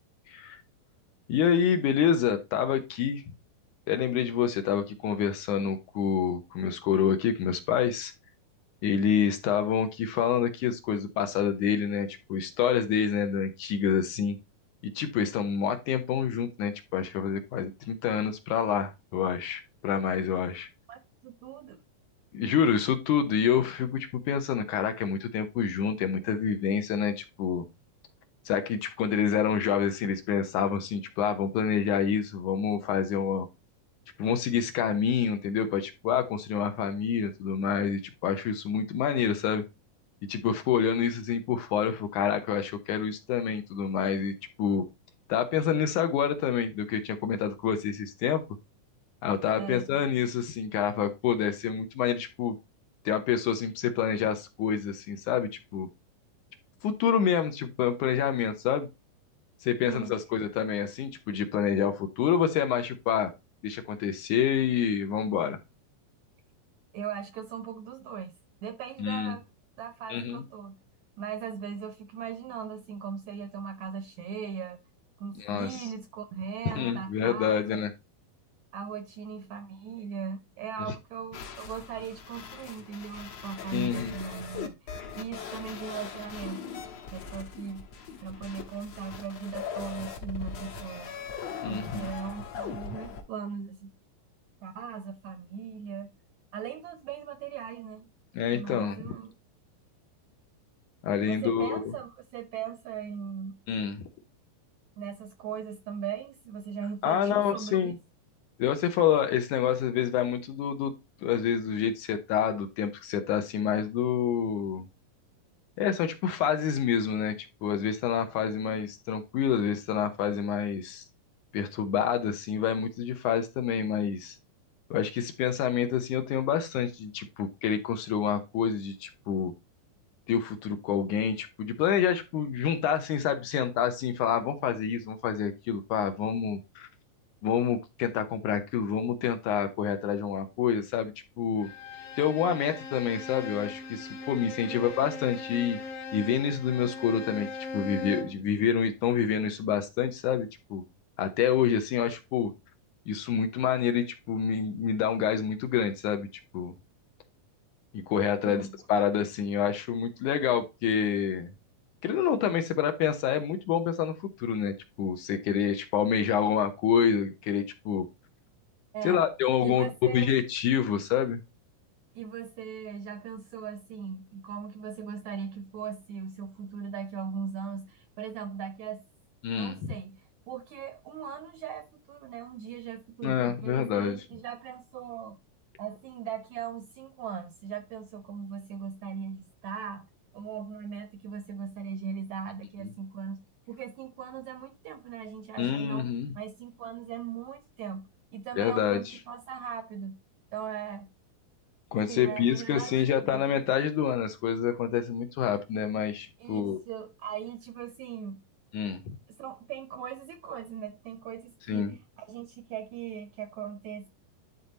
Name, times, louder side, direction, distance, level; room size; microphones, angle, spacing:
voice 1, 0.3-0.6 1.3-3.2 3.9-8.1 8.8-14.4 15.0-20.7 22.3-27.6 28.5-33.5 34.2-39.6 40.3-44.3 44.6-44.8 45.3-48.4 49.2-52.6 53.1-55.9 56.8-58.9 59.6-63.3 63.6-65.6 69.0-69.3 70.1-70.4 75.4-75.7 76.7-77.9 83.7-84.1 91.6-92.1 98.3-99.0 101.0-101.9 103.7-104.1 107.0-107.9 108.6-110.9 111.2-114.9 115.8-121.0 121.5-124.4 124.9-129.5 130.3-136.9 137.4-141.7 142.2-145.8 146.1-147.5 147.7-150.8 151.2-152.5 153.1-156.3 156.5-156.7 157.9-161.5 162.0-168.1 169.0-171.4 179.4-179.8 183.2-184.2 195.6-196.3 198.6-199.0 201.9-206.8 208.7-209.0 211.7-212.0, left 8 dB, 70° left, 2.1 m, -27 dB
voice 2, 20.9-21.8 49.6-49.9 59.8-60.1 66.9-68.3 68.6-69.5 69.8-70.8 71.2-74.8 75.2-77.9 78.7-86.6 87.1-87.8 88.2-91.1 91.6-93.9 94.6-96.1 96.5-98.1 98.5-99.3 101.3-103.6 105.0-108.0 144.7-144.8 158.4-158.8 168.9-169.2 169.6-170.4 172.2-179.0 179.6-185.4 185.8-190.1 190.3-193.4 193.7-196.1 196.4-198.1 198.3-200.2 200.5-201.1 202.1-203.4 206.4-208.4 209.4-214.1, right 7 dB, 75° right, 1.7 m, -39 dB
sound 1, 81.3-93.2, left 6 dB, 55° left, 2.1 m, -40 dB
Bowed string instrument, 141.6-148.4, left 4 dB, 85° left, 2.9 m, -39 dB
11.0 x 4.0 x 4.0 m
omnidirectional pair, 4.0 m